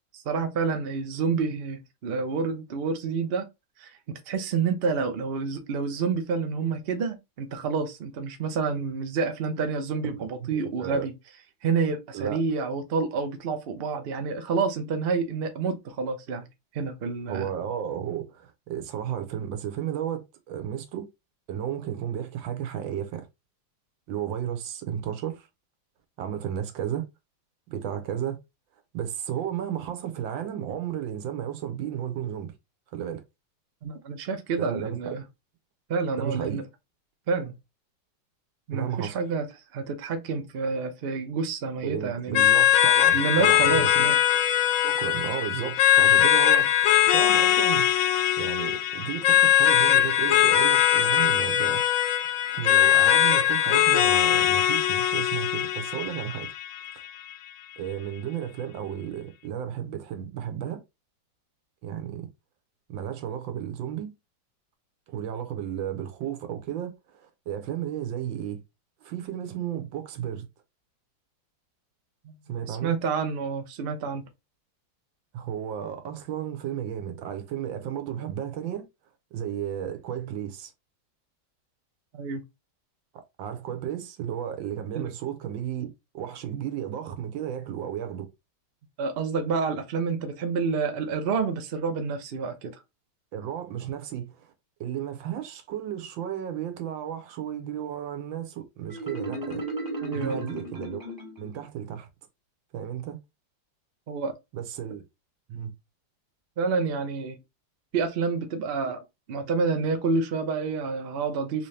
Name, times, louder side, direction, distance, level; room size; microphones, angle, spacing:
voice 1, 0.1-3.5 3.8-11.1 11.6-16.5 16.7-17.5 33.8-35.2 35.9-36.6 37.3-37.6 38.7-42.5 43.1-44.1 72.2-72.3 72.7-74.3 82.1-82.4 84.9-85.0 89.0-92.7 100.0-100.4 104.1-104.3 106.6-107.4 107.9-111.7, right 5 dB, 65° right, 0.5 m, -28 dB
voice 2, 10.4-11.1 12.1-12.4 17.3-21.1 21.5-23.3 24.1-25.5 26.2-27.1 27.7-28.4 28.9-32.5 32.9-33.2 34.6-35.1 36.2-36.6 38.7-39.2 41.8-44.1 44.8-47.9 48.4-51.8 52.4-56.5 57.8-60.8 61.8-62.3 62.9-64.1 65.1-68.6 69.0-70.5 72.5-72.9 75.3-78.9 79.3-80.7 83.1-88.3 93.3-94.5 94.8-99.6 100.1-101.1 101.4-102.1 102.7-103.2 104.5-105.0 105.5-105.7, right 10 dB, 85° right, 1.5 m, -33 dB
sound 1, 42.3-57.3, left 11 dB, 85° left, 1.3 m, -21 dB
Marimba xylophone, 98.9-101.7, right 1 dB, 20° right, 0.7 m, -35 dB
3.6 x 2.8 x 3.2 m
omnidirectional pair, 2.0 m